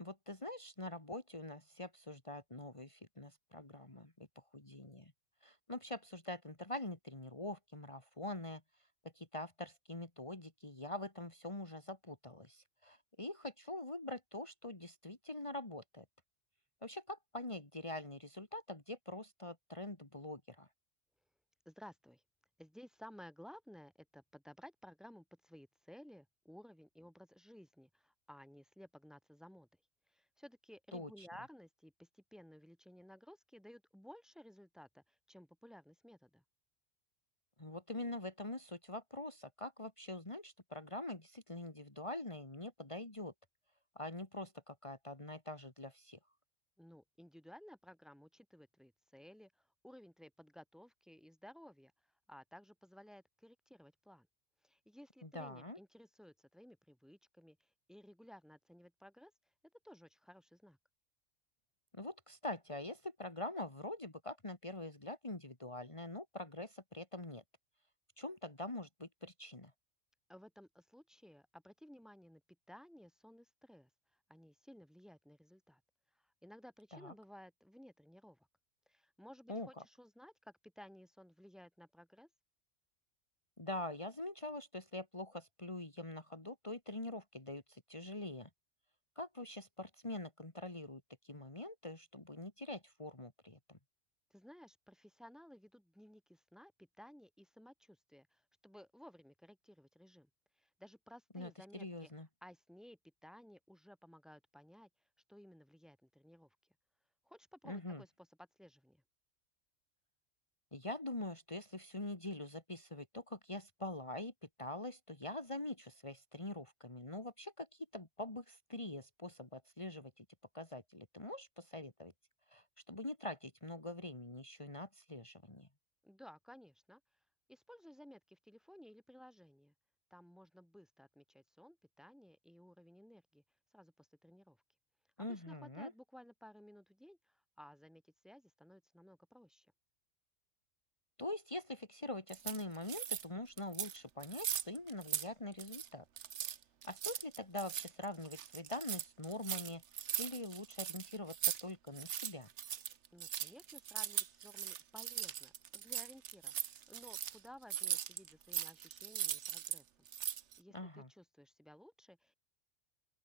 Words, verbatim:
Вот ты знаешь, на работе у нас все обсуждают новые фитнес-программы и похудение. Ну, вообще обсуждают интервальные тренировки, марафоны, какие-то авторские методики. Я в этом всем уже запуталась. И хочу выбрать то, что действительно работает. Вообще, как понять, где реальный результат, а где просто тренд блогера? Здравствуй. Здесь самое главное– это подобрать программу под свои цели, уровень и образ жизни, а не слепо гнаться за модой. Все-таки Точно. регулярность и постепенное увеличение нагрузки дают больше результата, чем популярность метода. Вот именно в этом и суть вопроса. Как вообще узнать, что программа действительно индивидуальная и мне подойдет, а не просто какая-то одна и та же для всех? Ну, индивидуальная программа учитывает твои цели, уровень твоей подготовки и здоровья, а также позволяет корректировать план. Если тренер Да. интересуется твоими привычками и регулярно оценивает прогресс, это тоже очень хороший знак. Ну вот, кстати, а если программа вроде бы как на первый взгляд индивидуальная, но прогресса при этом нет, в чем тогда может быть причина? В этом случае обрати внимание на питание, сон и стресс. Они сильно влияют на результат. Иногда причина Так, бывает вне тренировок. Может быть, о как. хочешь узнать, как питание и сон влияют на прогресс? Да, я замечала, что если я плохо сплю и ем на ходу, то и тренировки даются тяжелее. Как вообще спортсмены контролируют такие моменты, чтобы не терять форму при этом? Ты знаешь, профессионалы ведут дневники сна, питания и самочувствия, чтобы вовремя корректировать режим. Даже Ну, простые это заметки серьезно. о сне и питании уже помогают понять, что именно влияет на тренировки. Хочешь попробовать Мгм. такой способ отслеживания? Я думаю, что если всю неделю записывать то, как я спала и питалась, то я замечу связь с тренировками. Но вообще какие-то побыстрее способы отслеживать эти показатели ты можешь посоветовать, чтобы не тратить много времени еще и на отслеживание? Да, конечно. Используй заметки в телефоне или приложении. Там можно быстро отмечать сон, питание и уровень энергии сразу после тренировки. Обычно Угу. хватает буквально пары минут в день, а заметить связи становится намного проще. То есть, если фиксировать основные моменты, то можно лучше понять, что именно влияет на результат. А стоит ли тогда вообще сравнивать свои данные с нормами или лучше ориентироваться только на себя? Ну, конечно, сравнивать с нормами полезно для ориентира, но куда важнее следить за своими ощущениями и прогрессом. Если ты Ага. чувствуешь себя лучше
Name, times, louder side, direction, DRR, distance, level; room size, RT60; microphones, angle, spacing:
voice 1, 0.0-5.1 5.4-8.6 9.1-16.0 16.8-20.7 30.9-31.3 37.6-43.3 44.0-46.2 55.2-55.8 61.9-67.4 68.2-69.7 76.9-77.1 79.5-79.8 83.6-88.5 89.2-93.8 101.3-102.3 107.6-108.0 110.7-120.2 120.5-122.1 122.5-125.7 135.2-135.9 141.2-146.0 146.8-149.8 150.2-152.5 160.7-161.1, left 1 dB, 25° left, 2.7 m, -44 dB
voice 2, 21.7-22.2 22.6-29.7 30.1-36.4 46.8-51.9 52.3-54.3 54.6-59.3 59.8-60.8 70.3-72.4 72.7-73.9 74.3-75.8 76.1-78.5 78.9-82.3 94.3-100.3 100.6-102.1 102.4-104.9 105.3-106.6 107.3-109.0 126.0-127.0 127.5-129.7 130.1-133.4 133.7-134.6 135.2-139.7 153.1-159.9 160.6-162.3, equal, ahead, 4.1 m, -58 dB
sound 1, 142.3-143.2 143.6-144.0 144.2-145.3 145.5-145.9 146.2-151.6 151.9-159.8 160.1-160.6, right 10 dB, 70° right, 1.1 m, -39 dB
open air
omnidirectional pair, 1.3 m